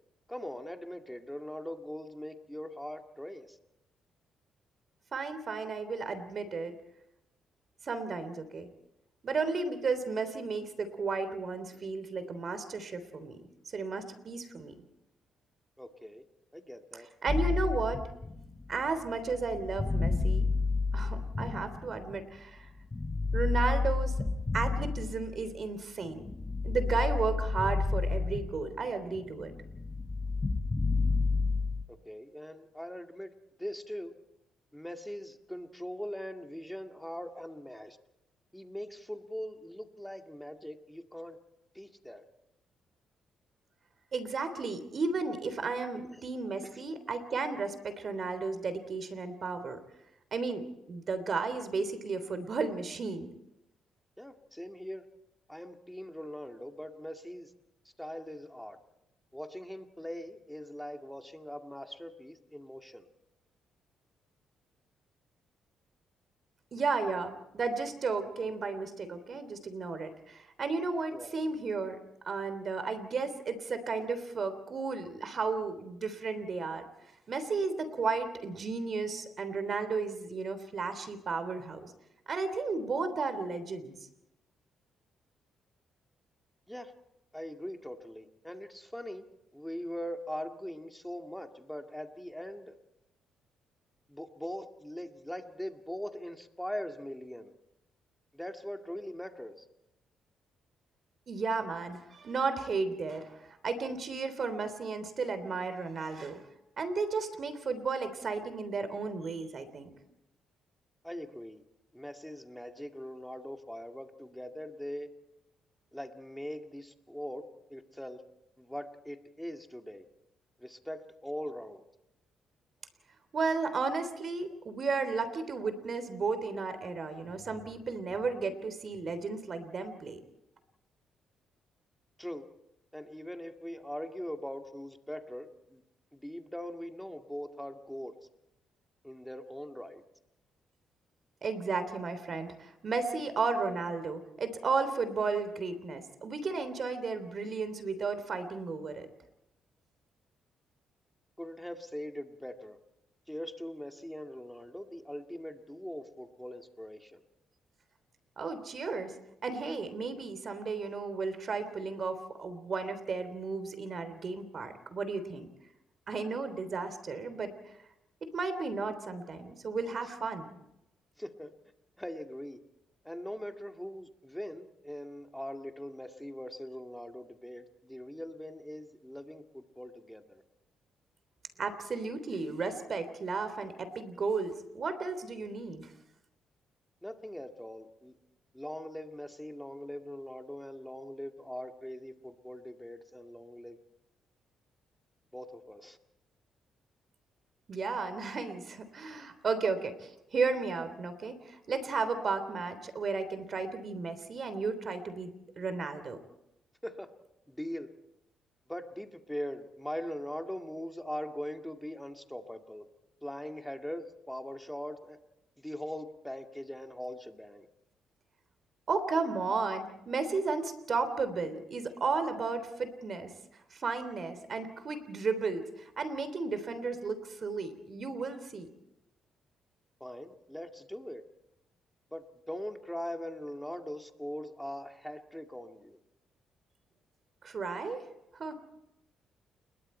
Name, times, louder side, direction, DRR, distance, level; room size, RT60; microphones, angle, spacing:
voice 1, 0.3-3.6 11.7-11.8 15.8-16.2 16.5-17.1 32.1-33.3 33.6-34.1 34.7-38.0 38.5-41.4 41.7-42.2 46.1-46.2 46.7-46.8 54.2-55.1 55.5-57.5 58.0-58.8 59.3-63.1 71.1-71.3 86.7-86.9 87.3-89.3 89.5-92.8 94.1-97.5 98.3-99.7 111.0-111.6 111.9-115.1 115.9-118.2 118.6-120.1 120.6-121.8 132.2-132.4 132.9-135.8 136.1-138.1 139.0-140.0 151.4-152.8 153.3-157.2 171.2-171.5 172.0-172.6 173.0-180.4 187.0-188.1 188.5-193.8 195.3-196.0 206.8-207.1 207.5-207.9 208.7-212.9 213.2-215.2 215.6-217.7 230.0-231.2 232.1-236.0, equal, 5° left, 4 dB, 2.1 m, -41 dB
voice 2, 5.1-6.7 7.8-8.7 9.2-13.4 13.7-14.7 17.2-18.0 18.7-20.4 20.9-22.7 23.3-24.1 24.5-26.2 26.6-29.5 44.1-49.8 50.3-53.3 66.7-72.0 72.2-76.9 77.3-81.9 82.3-83.9 101.3-106.5 106.8-109.9 123.3-130.2 141.4-149.1 158.4-159.1 159.4-165.5 166.1-167.5 168.2-170.6 181.6-185.9 197.7-206.2 218.9-223.3 223.7-228.7 237.4-238.0 238.3-238.5, right 4 dB, 45° right, 11 dB, 3.2 m, -34 dB
sound 1, 17.3-22.4 22.9-25.6 26.0-28.9 29.2-31.8, left 4 dB, 20° left, 1.7 m, -31 dB
29.0 x 22.0 x 4.4 m, 0.88 s
cardioid pair, 90°, 0 cm